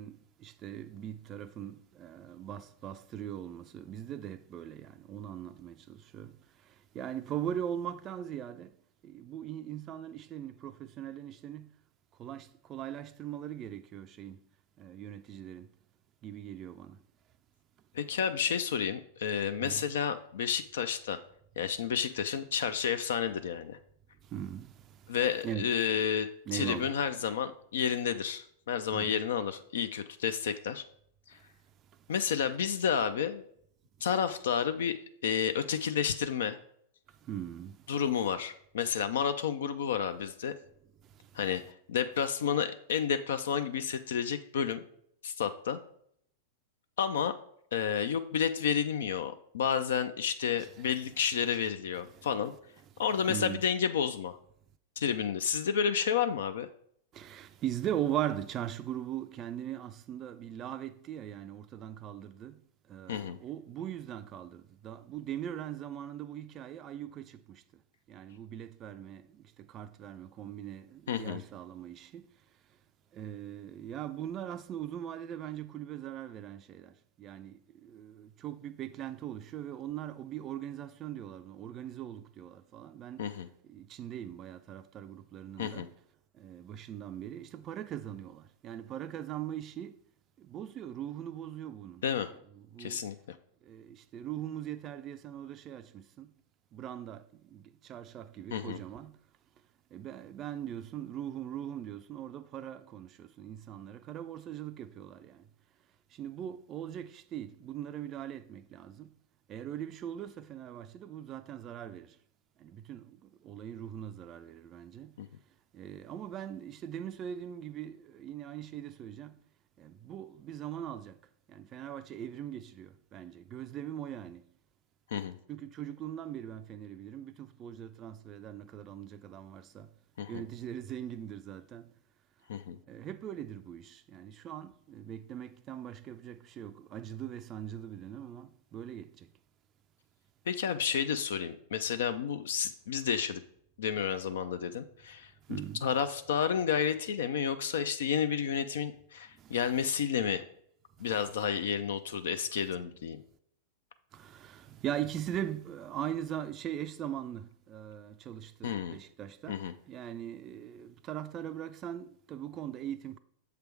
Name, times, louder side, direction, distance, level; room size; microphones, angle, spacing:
voice 1, 0.0-6.3 6.9-8.7 9.0-11.7 12.2-14.4 14.8-15.7 16.2-17.0 19.6-19.8 24.3-24.7 25.4-25.7 26.5-27.0 28.9-29.2 37.3-37.8 50.6-50.9 53.3-53.6 57.1-62.6 62.9-67.6 68.1-72.3 73.1-76.9 77.2-83.2 83.7-85.9 86.4-90.0 90.4-92.0 92.6-93.0 93.7-96.3 96.7-97.3 97.5-99.1 99.9-105.4 106.2-109.1 109.5-112.1 112.6-113.2 113.4-115.1 115.7-119.3 119.8-121.1 121.5-124.4 125.5-129.9 130.3-131.9 132.9-139.3 145.5-145.9 149.4-149.6 151.4-151.5 152.6-152.7 154.1-159.6 159.9-163.2, right 10 dB, 35° right, 0.3 m, -40 dB
voice 2, 17.9-21.2 21.6-23.8 25.1-30.8 31.3-31.4 32.1-33.4 34.0-35.0 35.2-36.6 37.9-40.5 41.3-41.6 41.9-44.8 45.2-45.8 47.0-47.3 47.7-52.5 53.0-54.4 55.0-56.7 63.1-63.4 71.1-71.4 83.2-83.5 85.6-85.9 92.0-92.3 92.8-93.4 98.5-98.8 115.2-115.3 125.1-125.4 130.2-130.4 132.5-132.8 140.5-143.4 143.8-150.4 151.0-153.2 158.6-159.0 159.5-159.7, left 8 dB, 75° left, 0.3 m, -31 dB
6.7 x 3.4 x 4.5 m
hypercardioid pair, 100°, 0 cm